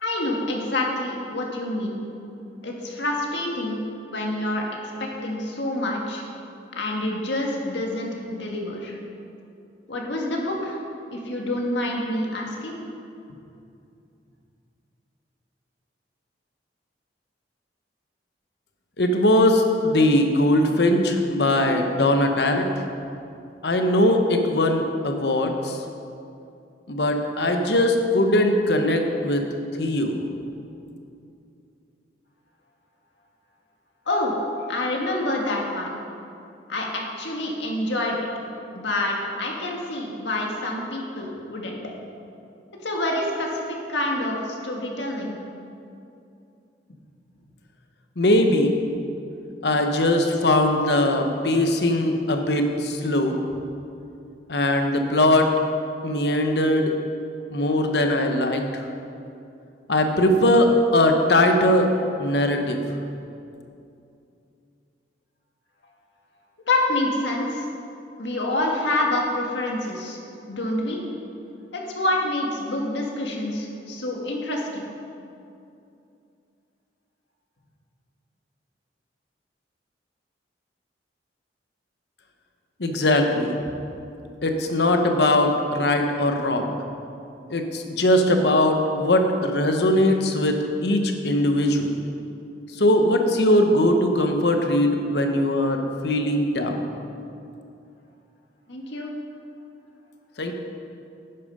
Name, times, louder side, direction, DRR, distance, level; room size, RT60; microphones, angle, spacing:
voice 1, 0.0-2.0 2.6-3.8 4.1-6.2 6.7-8.9 9.9-10.8 11.1-12.7 34.0-34.3 34.7-35.9 36.7-38.3 38.7-41.8 42.8-45.3 66.7-67.7 68.2-70.2 70.5-71.0 71.7-74.9 98.7-99.1, left 1 dB, 90° left, -1 dB, 1.7 m, -27 dB
voice 2, 19.0-22.7 23.6-25.8 26.9-29.4 29.8-30.2 48.2-48.7 49.6-53.4 54.5-55.5 56.0-56.9 57.5-58.8 59.9-61.9 62.2-62.8 82.8-83.6 84.4-86.8 87.5-91.9 92.8-96.9 100.4-100.5, left 1 dB, 70° left, 4 dB, 1.0 m, -20 dB
10.0 x 8.8 x 5.4 m, 2.6 s
head